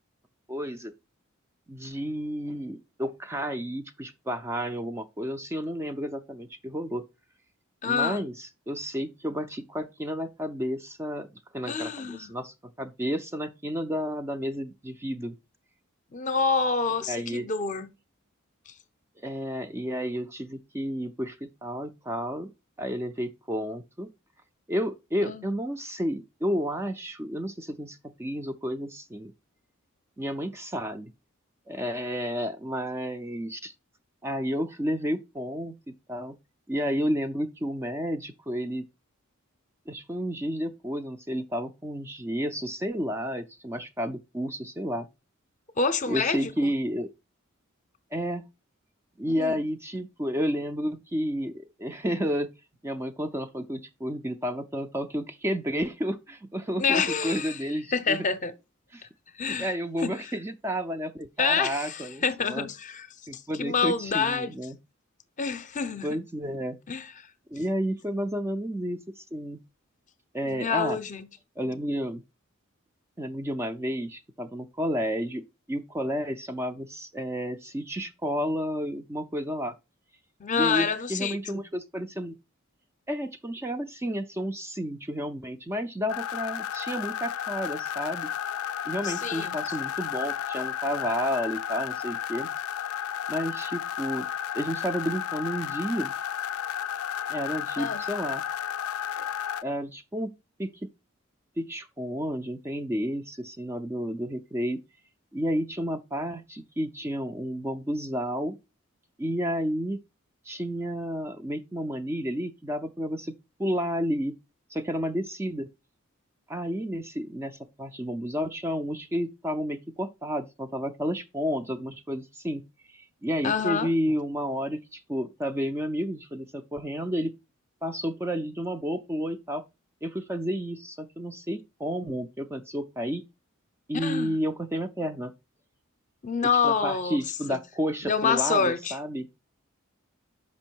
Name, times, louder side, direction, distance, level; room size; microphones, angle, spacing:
voice 1, 0.5-0.9 1.7-7.0 7.8-11.3 11.5-15.4 17.1-17.5 19.2-22.5 22.8-24.1 24.7-29.3 30.2-31.1 31.7-33.7 34.2-36.4 36.7-38.9 39.9-45.1 46.1-47.1 48.1-48.5 49.2-52.5 52.8-58.2 58.9-59.1 59.4-62.7 63.3-64.8 66.0-66.8 67.5-69.6 70.3-71.0 71.6-72.2 73.2-75.4 75.7-79.7 80.5-82.4 83.1-88.3 88.9-92.5 93.3-94.3 94.5-96.1 97.3-98.4 99.2-99.3 99.6-100.3 100.6-100.9 101.6-104.8 105.3-108.6 109.2-110.0 110.4-113.3 113.6-114.4 114.7-115.7 116.5-122.6 122.9-127.3 127.8-129.6 130.0-133.2 133.9-135.3 136.6-139.3, equal, 10° right, 0.4 m, -31 dB
voice 2, 7.8-8.2 11.7-12.3 16.1-17.9 18.7-18.8 25.2-25.4 45.8-46.7 49.3-49.6 56.8-57.6 57.9-58.5 59.4-59.7 60.0-60.3 61.4-63.1 63.3-64.5 65.4-66.2 66.9-67.3 70.4-71.3 80.4-81.4 89.0-89.5 97.8-98.0 123.4-123.9 133.9-134.4 136.2-137.2 137.5-137.6 138.0-139.0, left 5 dB, 35° left, 0.6 m, -27 dB
sound 1, 86.1-99.6, left 9 dB, 85° left, 0.3 m, -33 dB
6.0 x 5.3 x 4.4 m
head